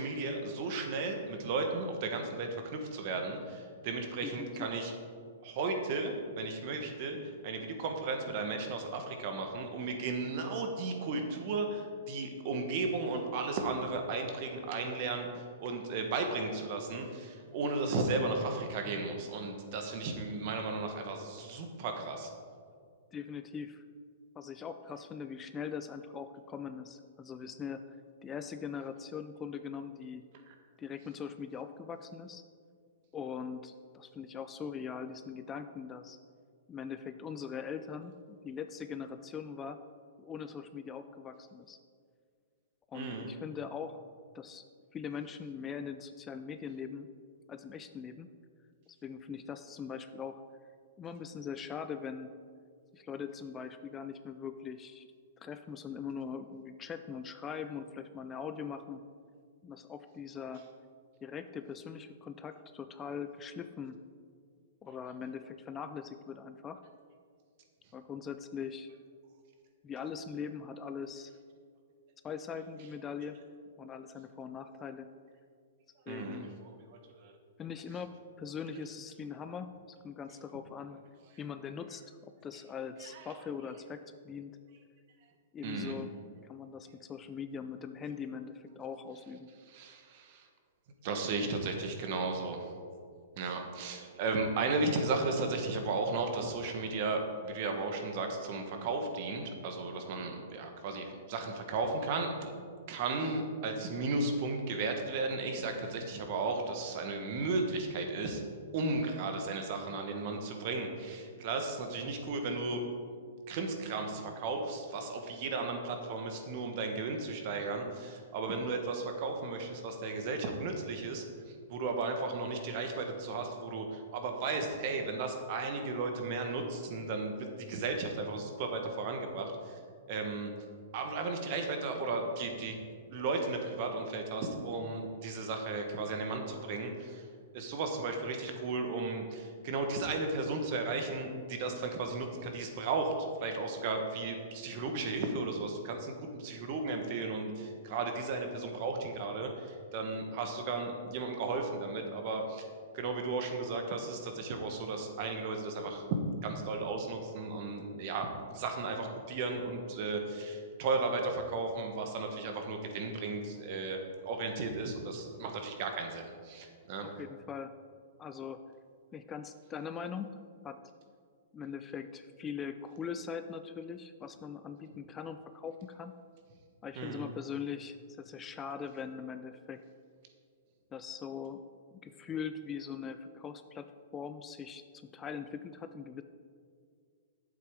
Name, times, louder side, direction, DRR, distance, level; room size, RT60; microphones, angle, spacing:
voice 1, 0.0-4.9 5.4-22.3 42.9-43.3 76.1-76.4 76.9-77.3 83.0-83.2 85.6-85.9 89.7-90.4 91.0-92.7 93.4-102.5 102.9-108.4 108.7-112.9 113.5-121.2 121.7-129.8 130.1-130.5 130.9-132.8 133.1-137.2 137.5-152.7 152.9-156.0 156.4-167.1 177.0-177.3, right 3 dB, 50° right, 4 dB, 1.3 m, -35 dB
voice 2, 4.2-4.7 23.1-23.8 24.4-27.8 28.2-30.3 30.8-32.4 33.1-36.2 36.7-39.8 40.2-41.8 42.9-44.0 44.3-44.6 44.9-47.1 47.5-48.3 49.0-50.4 51.0-52.3 52.9-55.1 55.4-59.0 59.6-60.6 61.2-64.0 64.8-66.8 67.9-68.9 69.8-71.3 72.2-73.4 73.8-75.1 76.1-76.5 77.6-81.0 81.4-84.5 85.5-86.1 86.4-89.5 167.0-167.7 168.2-168.6 169.1-170.4 170.6-170.8 171.5-176.1 176.8-179.8 180.9-181.6 181.9-183.9 184.1-184.8 185.1-186.2, left 6 dB, 20° left, 9 dB, 0.4 m, -41 dB
8.7 x 7.5 x 3.7 m, 2.1 s
hypercardioid pair, 135°, 0 cm